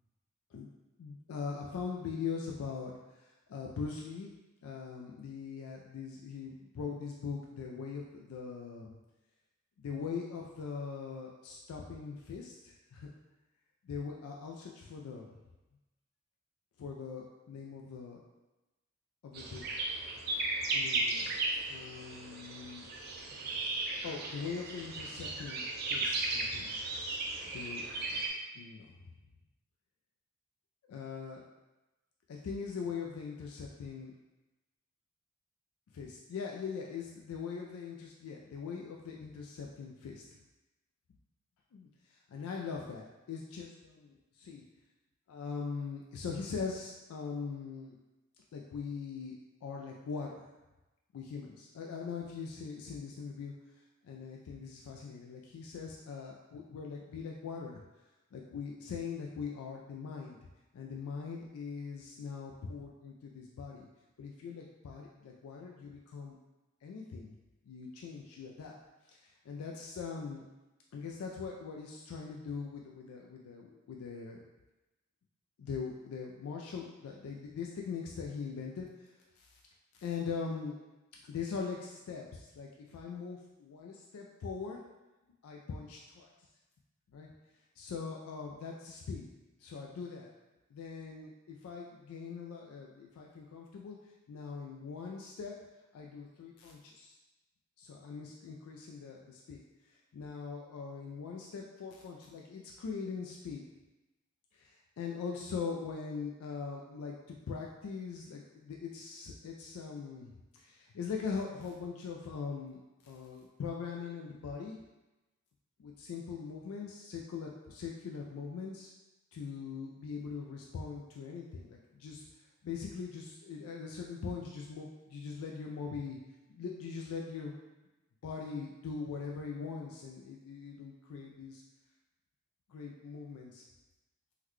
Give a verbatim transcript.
uh, I found videos about uh, Bruce Lee. Um, the had this he wrote this book, The Way of the The Way of the Stopping Fist. They w- uh, I'll search for the for the name of the of the book in English. Um, oh, The Way of the Intercepting Fist. I think. The, no. Uh, I think it's The Way of the Intercepting Fist. Yeah, yeah, yeah. It's the way of the inter- yeah, the way of the intercepting fist. And I love that. It's just see. Um, so he says, um, like we are like water, we humans. I, I don't know if you've see, seen this interview, and I think this is fascinating. Like he says, uh, we're like be like water, like we saying that we are the mind, and the mind is now poured into this body. But if you're like body, like water, you become anything. You change, you adapt, and that's um, I guess that's what, what he's trying to do with with the with the with the the, the martial the, these techniques that he invented, and um, these are like steps. Like if I move one step forward, I punch twice, right? So uh, that's speed. So I do that. Then if I gain a lot, uh, if I feel comfortable, now in one step, I do three punches. So I'm increasing the, the speed. Now uh, in one step, four punches, like it's creating speed. And also when, uh, like to practice, like it's, it's, um, it's like a whole bunch of um, uh, programming in the body with simple movements, circular, circular movements, to be able to respond to anything. Like just basically just at a certain point you just move, you just let your body you just let your body do whatever it wants, and it, it'll create these great movements.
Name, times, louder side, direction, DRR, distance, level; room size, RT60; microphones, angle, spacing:
voice 1, 1.0-4.3 4.6-9.0 9.8-13.1 13.8-15.4 16.8-18.2 19.2-19.9 20.7-22.9 24.0-26.7 27.5-27.9 28.5-28.9 30.9-31.4 32.3-34.1 35.9-40.2 41.7-44.6 45.3-48.0 48.5-49.3 49.6-50.5 51.1-53.5 54.0-57.8 58.3-60.4 60.7-63.9 64.2-66.4 66.8-67.4 67.7-68.7 69.1-70.5 70.9-74.4 75.6-79.6 80.0-80.8 81.2-84.8 85.4-86.3 87.1-87.3 87.8-89.3 89.6-90.3 90.7-94.0 94.3-95.6 95.9-97.1 97.8-99.6 99.9-103.6 104.5-114.8 115.8-118.9 119.3-122.3 122.6-126.2 126.5-127.5 128.2-131.6 132.7-133.6, left 5 dB, 80° left, -1 dB, 0.3 m, -41 dB
sound 1, 19.3-28.3, right 2 dB, 45° right, 0.4 m, -36 dB
3.8 x 2.1 x 3.0 m, 1.1 s
head